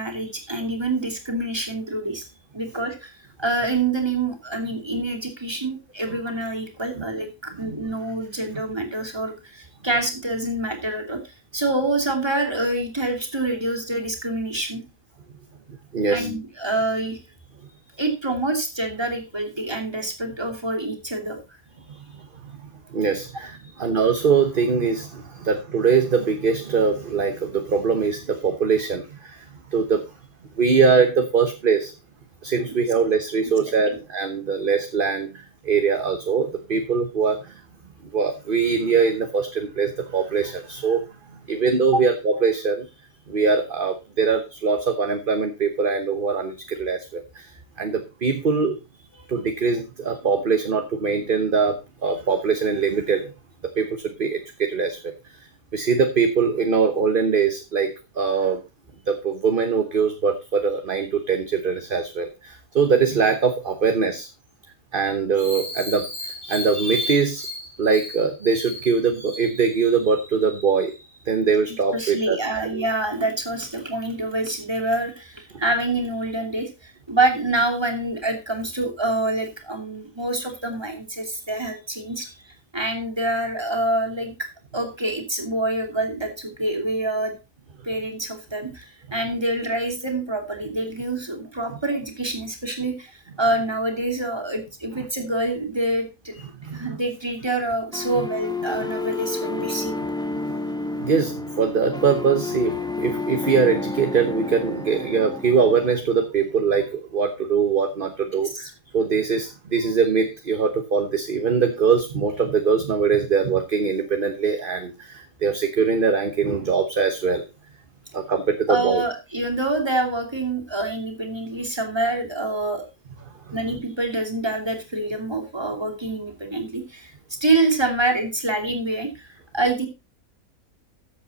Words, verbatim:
marriage and even discrimination through this because uh, in the name I mean in education everyone are equal uh, like no gender matters or caste doesn't matter at all, so somewhere uh, it helps to reduce the discrimination Yes. and uh, it promotes gender equality and respect uh, for each other. Yes, and also thing is that today is the biggest uh, like the problem is the population. To the we are at the first place since we have less resource and Exactly. and the less land area. Also, the people who are who- we India in the first in place the population. So even though we are population, we are uh, there are lots of unemployment people and who are uneducated as well, and the people to decrease the population or to maintain the uh, population in limited, the people should be educated as well. We see the people in our olden days like uh, the woman who gives birth for the nine to ten children as well. So that is lack of awareness, and uh, and the and the myth is like uh, they should give the if they give the birth to the boy, then they will stop with Firstly, that. uh, yeah, that was the point which they were having in olden days. But now, when it comes to uh, like um, most of the mindsets, they have changed, and they are uh, like, okay, it's boy or girl, that's okay. We are parents of them, and they'll raise them properly. They'll give s- proper education, especially uh, nowadays. Uh, it's, if it's a girl, they they treat her uh, so well uh, nowadays when we see. Yes, for that purpose, see, if, if we are educated, we can ge- uh, give awareness to the people like what to do, what not to do. Yes. So this is this is a myth. You have to follow this. Even the girls, most of the girls nowadays, they are working independently and they are securing the rank in jobs as well uh, compared to the boys. Uh, even though they are working uh, independently somewhere, uh, many people doesn't have that freedom of uh, working independently. Still, somewhere it's lagging behind. I think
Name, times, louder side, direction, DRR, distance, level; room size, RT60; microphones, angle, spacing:
voice 1, 0.0-2.3 2.5-14.8 16.1-17.2 18.0-21.4 32.7-32.8 33.9-34.0 41.9-42.0 49.2-49.3 71.9-84.3 84.7-87.4 87.8-96.3 96.7-100.0 108.3-108.7 118.7-122.8 123.5-127.1 127.4-129.9, right 2 dB, 15° right, 3 dB, 2.8 m, -26 dB
voice 2, 15.9-16.3 21.9-22.5 22.9-29.4 29.7-30.0 30.6-31.9 32.4-37.6 38.1-41.1 41.5-42.9 43.3-47.5 47.8-48.8 49.3-53.3 53.8-55.1 55.7-58.6 59.1-64.3 64.9-72.8 96.6-96.9 100.9-117.4 118.1-119.0, right 5 dB, 40° right, 6 dB, 1.2 m, -22 dB
sound 1, 97.9-105.9, left 3 dB, 5° left, 0.7 m, -30 dB
14.0 x 7.8 x 4.1 m, 0.28 s
omnidirectional pair, 1.5 m